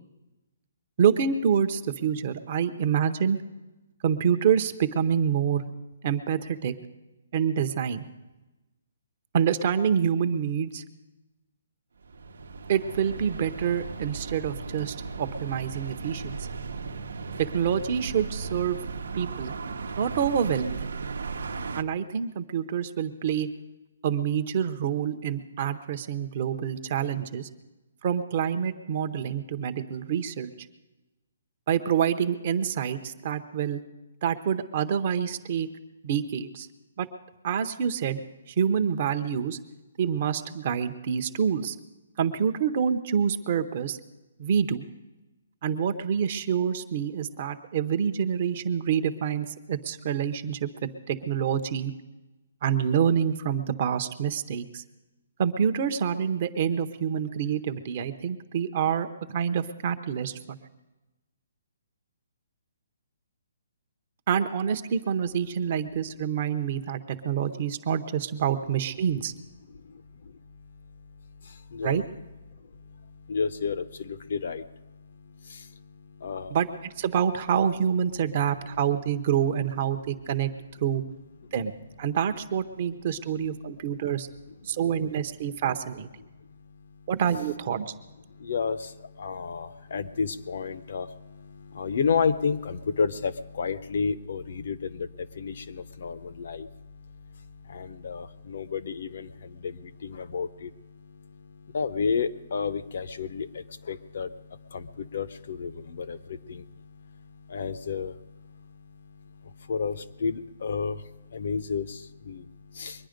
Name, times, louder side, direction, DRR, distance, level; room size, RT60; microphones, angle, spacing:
voice 1, 1.0-3.4 4.0-5.6 6.0-6.7 7.3-8.0 9.3-10.8 12.7-16.4 17.4-18.8 19.1-19.5 20.0-20.9 21.7-23.5 24.0-27.5 28.0-30.5 31.7-33.8 34.2-35.7 36.0-36.7 37.0-37.1 37.4-38.2 38.5-39.6 40.0-41.8 42.2-44.0 44.4-44.8 45.6-51.9 52.6-54.8 55.4-60.6 64.3-69.3 71.8-72.0 76.5-76.7 77.0-80.5 80.8-81.0 81.5-81.7 82.0-84.3 84.6-86.1 87.1-87.9, right 8 dB, 30° right, 8 dB, 0.7 m, -27 dB
sound 1, 12.0-21.8, right 4 dB, 85° right, 0.9 m, -36 dB
voice 2, 65.8-66.2 69.7-72.0 72.5-76.6 78.1-78.2 80.0-80.1 81.4-81.5 83.6-83.9 85.5-85.6 86.2-87.1 88.3-113.1, left 5 dB, 50° left, 11 dB, 0.7 m, -33 dB
23.0 x 10.0 x 5.1 m, 1.0 s
hypercardioid pair, 180°, 0 cm